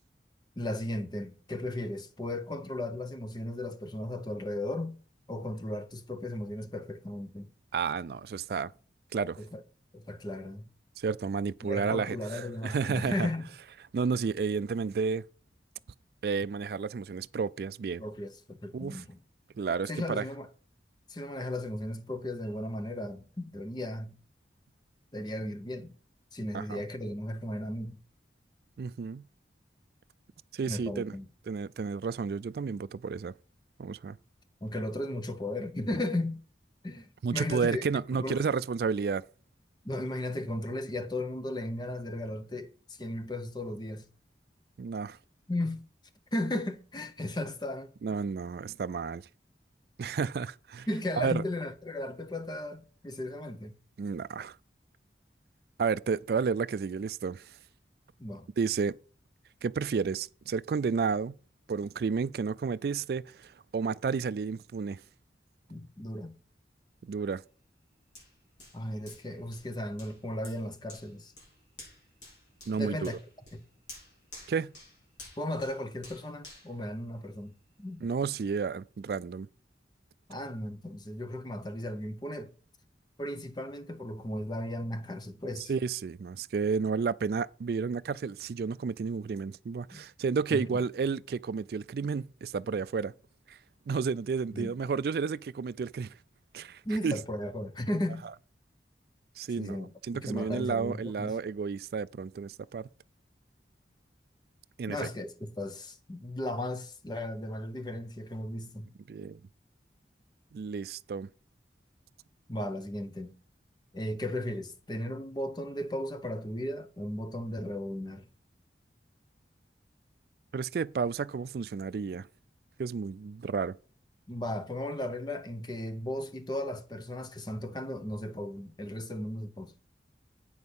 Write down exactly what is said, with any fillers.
La siguiente, ¿qué prefieres? ¿Poder controlar las emociones de las personas a tu alrededor o controlar tus propias emociones perfectamente? Ah, no, eso está claro, Está, está clara. ¿cierto? Manipular a Era la gente. popular a los demás. No, no, sí, evidentemente eh, manejar las emociones propias, bien. Propias, Uf, perfectamente. claro, es Sí, que claro, si para... uno, ma- si uno maneja las emociones propias de buena manera, en teoría, debería vivir bien, sin necesidad Ajá. de que los demás se tomen a mí, Ujú. Sí, me sí, parece. ten- tener, tener razón, yo, yo también voto por esa. Vamos a ver. Aunque el otro es mucho poder. Mucho Imagínate poder que, que no, que no quiero esa controles, responsabilidad. no, imagínate que controles y a todo el mundo le den ganas de regalarte cien mil pesos todos los días. No, Mm. Esa está. no, no, está mal. Que a A la gente ver, le da regalarte plata misteriosamente. no. A ver, te, te voy a leer la que sigue, listo. Va. Dice, ¿qué prefieres? ¿Ser condenado por un crimen que no cometiste o matar y salir impune? Dura. Dura. Ay, es que, uf, es que saben ¿no? cómo la vida en las cárceles. No muy Depende. duro. ¿A qué? ¿Qué? ¿Puedo matar a cualquier persona o me dan una persona? No, sí, eh, random. Ah, no, entonces yo creo que matar y salir impune, principalmente por lo como es la vida en una cárcel, pues. Sí, sí, no, es que no vale la pena vivir en una cárcel si yo no cometí ningún crimen. Buah. Siendo que Epa, igual el que cometió el crimen está por allá afuera. No sé, no tiene sentido. sí, Mejor yo ser ese que cometió el crimen. y estar por allá afuera. Ajá. Sí, Sí, sí, no. no, Siento que que se me viene matar y el salir lado, el impune. lado egoísta de pronto en esta parte. En No, es que, efecto. es que estás la más, la de mayor diferencia que hemos visto. Bien. Listo. Va, la siguiente. Eh, ¿qué prefieres? ¿Tener un botón de pausa para tu vida o un botón de rebobinar? Pero es que de pausa, ¿cómo funcionaría? Que es muy raro. Va, pongamos la regla en que vos y todas las personas que están tocando no se pausen, el resto del mundo se pausa.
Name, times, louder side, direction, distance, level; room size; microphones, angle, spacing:
voice 1, 0.6-5.0 5.3-7.5 9.4-9.6 9.9-10.7 11.6-13.5 18.0-19.2 19.9-20.5 21.1-24.2 25.1-26.0 26.3-28.0 30.7-31.3 34.6-36.4 36.8-37.9 38.1-38.4 39.8-44.1 45.5-45.9 46.3-47.9 50.9-53.7 58.2-58.5 65.7-66.3 68.7-71.3 72.8-73.2 73.5-73.6 75.4-78.1 80.3-82.5 83.2-85.7 89.9-90.0 90.5-90.6 94.5-94.7 96.8-98.3 99.6-101.4 104.9-108.9 112.5-113.3 113.9-118.3 124.3-129.7, left 1 dB, 25° left, 0.8 m, -36 dB
voice 2, 7.7-8.7 9.1-9.4 11.0-13.3 13.9-15.2 16.2-18.0 18.7-19.0 19.6-20.2 26.5-26.8 28.8-29.3 30.5-31.1 31.5-33.3 33.8-34.2 37.2-39.2 44.8-45.2 48.0-49.2 50.0-50.9 51.2-51.4 54.0-54.6 55.8-57.5 58.6-59.0 59.6-61.4 61.7-65.0 67.0-67.4 72.7-73.1 74.5-74.7 78.0-79.5 85.7-93.1 93.5-93.6 93.9-96.1 96.5-97.2 99.4-99.8 100.1-102.9 104.8-105.1 109.1-109.4 110.5-111.3 120.5-122.3 122.8-123.7, right 5 dB, 60° right, 0.3 m, -31 dB
Hands, 68.1-77.7 78.1-78.3, left 2 dB, 85° left, 5.5 m, -53 dB
8.6 x 6.3 x 5.3 m
head